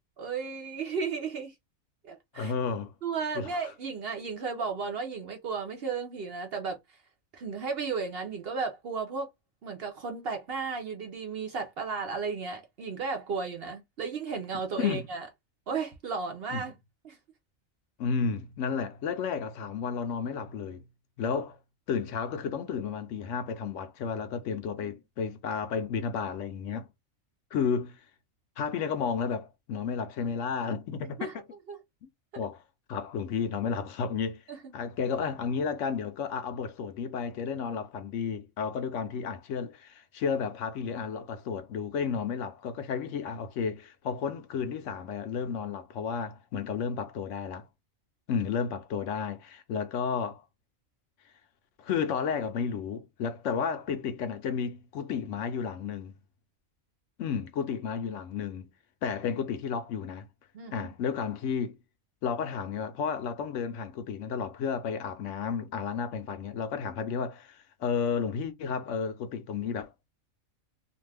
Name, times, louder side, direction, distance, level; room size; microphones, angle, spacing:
voice 1, 0.2-1.5 2.0-2.5 3.0-7.0 7.3-9.3 9.6-15.3 15.7-16.7 17.0-17.2 24.8-25.0 31.0-31.4 31.7-31.8 34.5-34.7 60.5-60.9, right 5 dB, 60° right, 0.7 m, -34 dB
voice 2, 2.4-2.9 3.4-3.6 14.8-15.1 16.5-16.6 18.0-20.8 21.2-21.6 21.9-26.9 27.5-28.0 28.6-31.4 32.0-32.1 32.4-32.6 32.9-34.4 34.7-47.7 48.3-50.4 51.8-56.2 57.2-58.7 59.0-60.3 60.7-61.8 62.2-69.9, left 6 dB, 70° left, 0.9 m, -32 dB
2.6 x 2.3 x 3.2 m
omnidirectional pair, 1.4 m